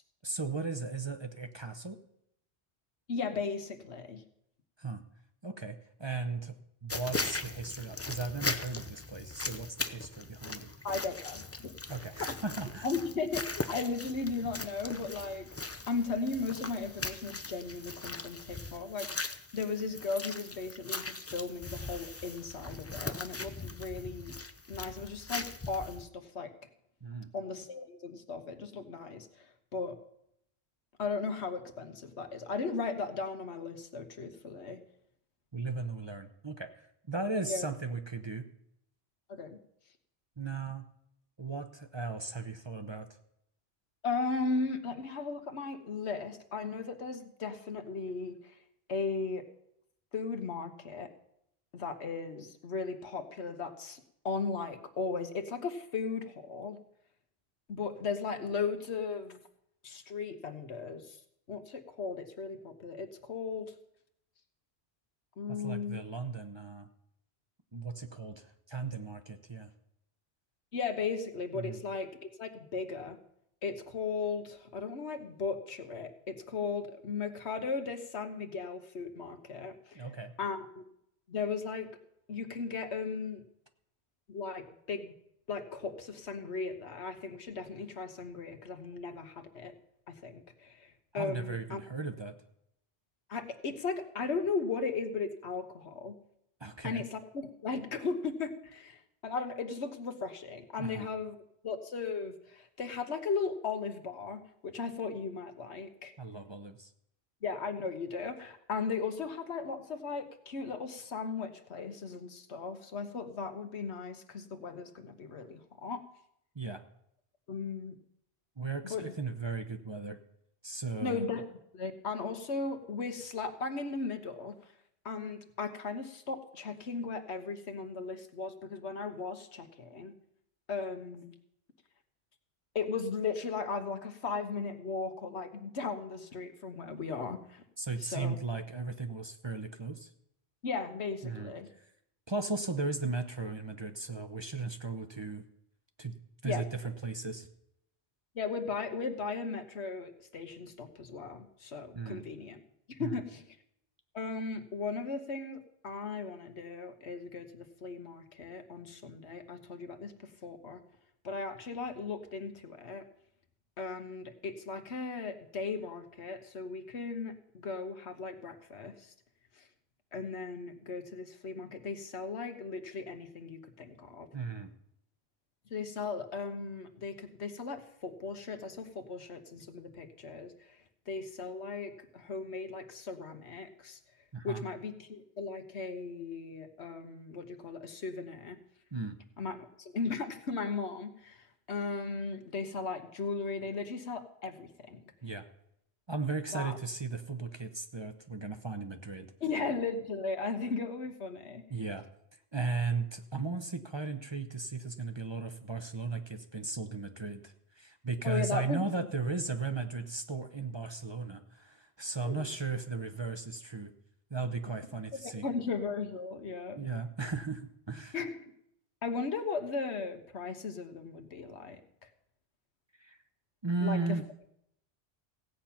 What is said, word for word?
So what is it? Is it a, a castle? Yeah, basically. Huh. Okay. And what's the history of it? Because I've never heard of this place. So what's the history behind it? I don't know. Okay. I literally do not know, but like, I'm telling you, most of my information is genuinely coming from TikTok. Like, there was this girl who was basically just filming the whole inside of it, and it looked really nice. It was just like art and stuff, like mm. on the scenes and stuff. It just looked nice, but I don't know how expensive that is. I didn't write that down on my list though, truthfully. We live and we learn. Okay. That is yeah. something we could do. Okay. Now, what else have you thought about? Um, let me have a look at my list. I know that there's definitely a food market that is really popular that's on like always. It's like a food hall, but there's like loads of street vendors. What's it called? It's really popular. It's called That's um, like the London uh what's it called? Tandem Market, yeah. Yeah, basically, but it's like it's like bigger. It's called, I don't want to like butcher it. It's called Mercado de San Miguel Food Market. Okay. And there was like you can get um like big like cups of sangria there. I think we should definitely try sangria because I've never had it, I think. I've um, never even heard of that. I, it's like, I don't know what it is, but it's alcohol. Okay. And it's like red color. And I don't know, it just looks refreshing. And they have lots of, they had like a little olive bar, which I thought you might like. I love olives. Yeah, I know you do. And they also had like lots of like cute little sandwich places and stuff. So I thought that would be nice because the weather's going to be really hot. Yeah. Um, We're expecting but, a very good weather. So no, definitely. And also we're slap bang in the middle. And I kind of stopped checking where everything on the list was because when I was checking, um, it was literally like either like a five minute walk or like down the street from where we are. So it so, seemed like everything was fairly close. Yeah, basically. Mm. Plus, also there is the metro in Madrid, so we shouldn't struggle to to visit yeah. different places. Yeah, we're by we're by a metro station stop as well, so mm. convenient. Mm. Um, one of the things I want to do is go to the flea market on Sunday. I told you about this before, but I actually like looked into it, and it's like a day market, so we can go have like breakfast and then go to this flea market. They sell like literally anything you could think of. Mm. So they sell um they could they sell like football shirts. I saw football shirts in some of the pictures. They sell like homemade like ceramics, uh-huh. which might be cute for like a um what do you call it, a souvenir. Mm. I might want something back for my mom. Um, they sell like jewelry. They literally sell everything. Yeah, I'm very excited wow. to see the football kits that we're gonna find in Madrid. Yeah, literally. I think it will be funny. Yeah, and I'm honestly quite intrigued to see if there's gonna be a lot of Barcelona kits being sold in Madrid. Because oh, yeah, I know was... that there is a Real Madrid store in Barcelona, so I'm not sure if the reverse is true. That would be quite funny to see. Controversial, yeah. Yeah. I wonder what the prices of them would be like. Mm. Like, if...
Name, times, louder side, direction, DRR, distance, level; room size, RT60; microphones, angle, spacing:
voice 1, 0.2-2.0 4.8-5.0 5.4-6.6 6.8-10.7 11.9-12.9 27.0-27.3 35.5-38.5 40.4-40.9 41.4-43.1 65.5-66.9 67.7-69.7 71.5-71.8 79.9-80.3 91.1-92.3 96.6-97.0 100.8-101.1 106.2-106.9 116.5-116.8 118.6-120.2 120.6-121.2 137.8-140.1 141.2-141.5 142.3-145.4 146.0-146.1 146.4-147.5 151.9-152.2 153.0-153.2 174.3-174.7 184.3-184.6 188.9-189.2 195.2-195.4 196.1-199.3 201.7-202.0 202.5-213.9 214.3-215.5 216.8-218.2 223.0-223.2 223.6-224.2, right 4 dB, 30° right, 7 dB, 0.8 m, -36 dB
voice 2, 3.1-4.2 10.8-11.7 12.2-12.3 12.8-15.5 15.9-24.4 24.7-26.5 27.3-30.0 31.0-34.8 37.5-37.7 39.3-39.6 44.0-48.6 48.9-49.5 50.1-51.1 51.7-56.8 57.7-59.4 59.8-61.2 61.5-63.7 65.4-66.0 70.7-73.2 73.6-80.0 80.4-80.8 81.3-81.9 82.3-83.4 84.3-85.1 85.5-89.7 90.1-91.8 93.3-96.2 96.8-101.4 101.6-106.1 107.4-116.0 117.5-118.0 118.8-119.1 121.0-121.5 121.7-124.6 125.0-130.2 130.7-131.3 132.7-137.6 138.0-138.4 140.6-141.7 146.4-146.6 148.3-152.6 152.9-153.5 154.1-160.8 161.2-163.1 163.8-169.1 169.6-169.7 170.1-174.3 175.7-180.8 181.1-184.0 184.4-188.6 189.4-195.0 196.5-196.8 199.4-201.6 208.2-209.1 212.2-212.5 215.2-216.8 218.1-218.5 219.0-221.8 223.8-224.2, left 4 dB, 90° left, 7 dB, 1.4 m, -37 dB
Walking through Mud, 6.9-26.0, left 3 dB, 20° left, 0.4 m, -40 dB
16.0 x 8.5 x 5.8 m, 0.75 s
omnidirectional pair, 1.1 m